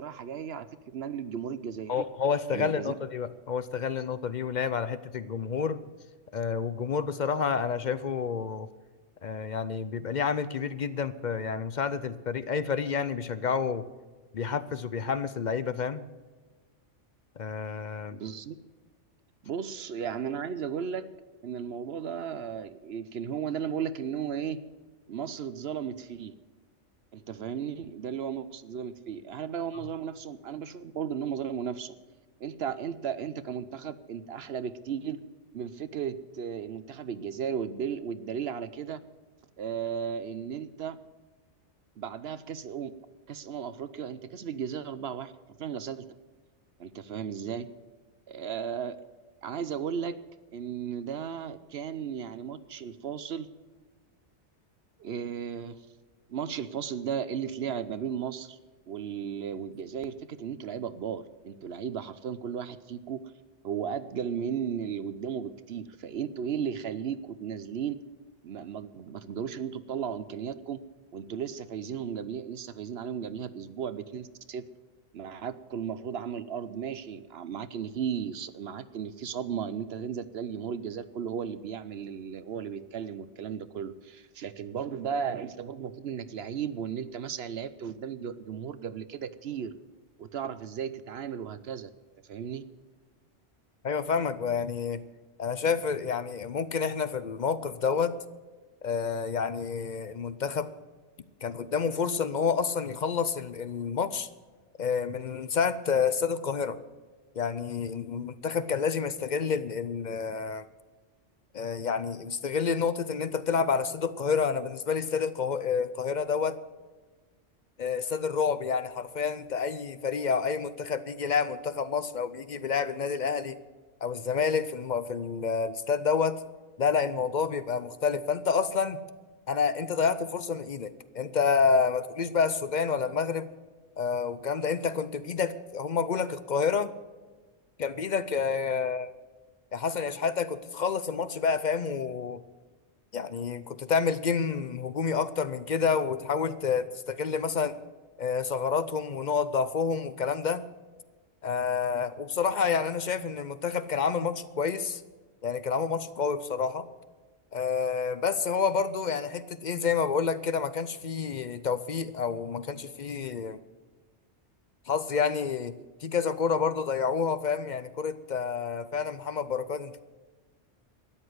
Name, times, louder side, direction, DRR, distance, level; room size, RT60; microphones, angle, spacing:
voice 1, 0.0-2.0 2.5-2.9 18.1-18.5 19.4-21.1 21.4-24.6 25.1-26.3 27.1-31.9 32.4-35.2 35.5-39.0 39.6-41.0 42.0-42.9 43.3-45.3 45.6-46.1 46.8-47.7 48.3-49.0 49.4-50.2 50.5-53.5 55.0-55.8 56.3-58.6 58.9-63.2 63.6-68.0 68.4-70.8 71.1-74.6 75.1-89.7 90.2-91.9 92.3-92.6, right 8 dB, 65° right, 13 dB, 0.9 m, -35 dB
voice 2, 1.9-5.8 6.3-8.7 9.2-13.8 14.3-16.0 17.4-18.2 93.8-95.0 95.4-98.2 98.8-100.7 101.4-104.3 104.8-106.8 107.4-110.7 111.5-116.6 117.8-123.6 124.0-126.4 126.8-129.0 129.5-133.5 134.0-136.9 137.8-139.1 139.7-142.4 143.1-147.8 148.2-150.6 151.4-155.0 155.4-156.9 157.5-163.6 164.9-165.7 166.0-170.0, left 6 dB, 50° left, 14 dB, 0.6 m, -29 dB
13.0 x 10.0 x 7.8 m, 1.3 s
omnidirectional pair, 1.2 m